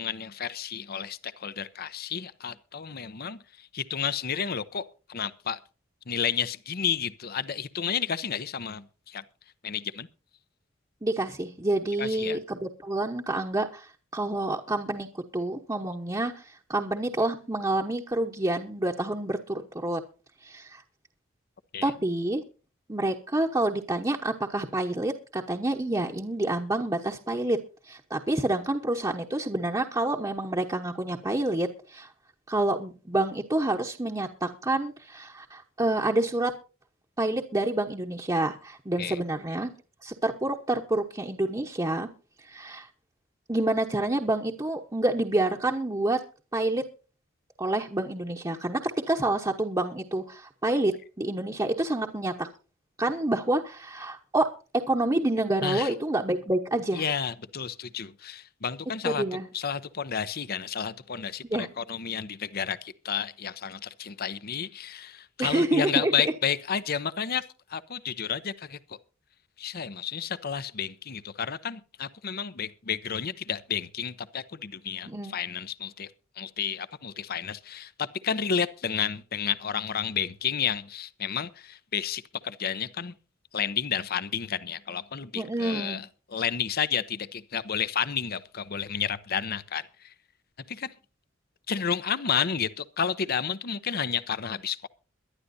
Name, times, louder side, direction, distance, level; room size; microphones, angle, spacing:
voice 1, 0.0-5.6 6.1-9.2 9.6-10.1 12.0-12.4 21.7-21.9 39.0-39.2 55.6-55.9 56.9-59.2 59.5-69.0 69.6-76.1 76.4-83.1 83.5-90.1 90.7-90.9 91.7-94.9, left 7 dB, 50° left, 0.7 m, -31 dB
voice 2, 11.0-20.0 20.4-20.8 21.8-22.4 22.9-27.6 27.9-32.1 32.5-36.5 37.2-39.7 40.0-42.1 42.5-42.9 43.5-46.2 46.5-46.8 47.6-52.5 53.0-54.5 54.9-57.0 59.0-59.5 61.5-61.7 65.4-66.1 75.0-75.3 85.3-86.0, right 2 dB, 20° right, 1.0 m, -28 dB
22.5 x 11.5 x 2.7 m
head